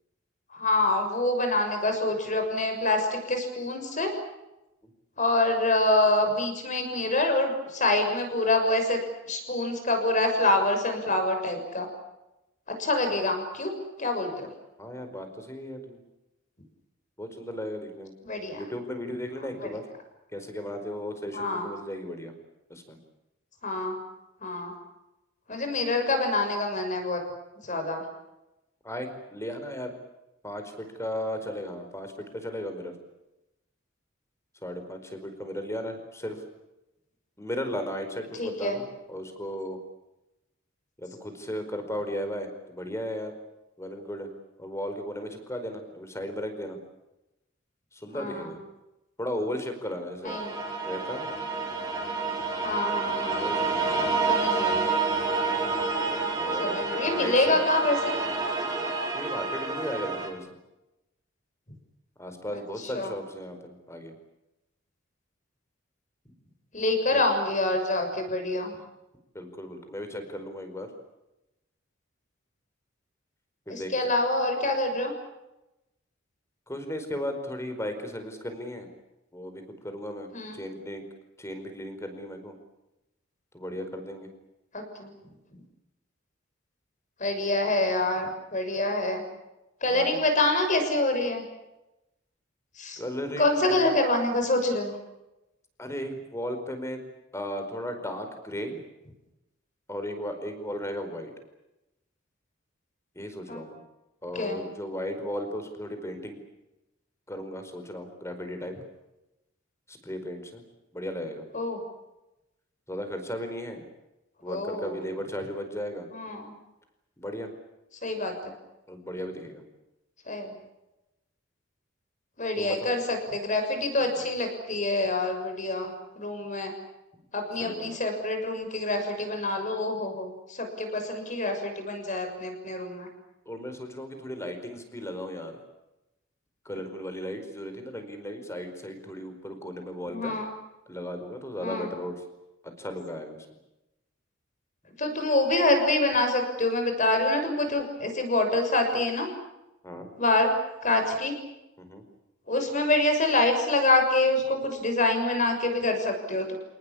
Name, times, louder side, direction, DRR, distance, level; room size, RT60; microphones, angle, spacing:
voice 1, 0.5-4.1 5.2-9.0 9.3-11.9 12.8-13.7 14.0-14.5 18.2-18.6 21.3-21.7 23.6-24.0 24.4-24.7 25.5-27.2 27.7-28.0 38.4-38.8 48.1-48.5 50.2-50.5 52.6-53.4 54.3-54.8 56.6-58.1 62.5-62.6 62.9-63.1 66.7-68.7 73.7-75.1 80.3-80.6 84.7-85.1 87.2-89.2 89.8-91.4 92.8-93.0 93.4-94.9 103.5-103.6 104.3-104.6 111.5-111.8 114.5-115.0 116.1-116.5 118.0-118.5 120.3-120.5 122.4-126.7 127.3-133.1 140.1-140.5 141.6-141.9 145.0-149.3 150.2-150.5 150.8-151.3 152.5-156.5, left 2 dB, 40° left, 6 dB, 6.6 m, -26 dB
voice 2, 14.8-16.0 17.2-18.1 18.5-19.8 20.3-22.3 22.7-23.0 28.8-29.9 30.4-32.9 34.6-36.4 37.4-39.8 41.0-43.3 43.8-44.3 44.6-46.8 47.9-48.6 49.2-50.4 50.8-51.3 53.3-54.2 56.4-56.8 57.1-57.6 59.1-60.6 62.2-64.1 66.2-66.3 67.1-67.3 69.3-70.9 73.7-74.1 76.7-78.9 79.3-81.0 81.4-82.5 83.5-84.3 89.9-90.2 93.0-93.9 95.8-97.0 97.3-98.8 99.9-101.3 103.1-103.8 104.2-106.4 107.3-108.7 109.9-110.6 110.9-111.4 112.9-113.9 114.4-116.1 117.2-117.5 118.9-119.6 122.6-122.9 124.0-124.2 127.6-128.0 133.4-135.6 136.6-140.3 140.9-142.2 142.8-143.5 149.8-150.1 151.8-152.0, equal, 15° left, 7 dB, 4.8 m, -36 dB
sound 1, 50.3-60.3, right 4 dB, 15° right, 5.9 m, -28 dB
28.5 x 19.0 x 8.6 m, 0.94 s
head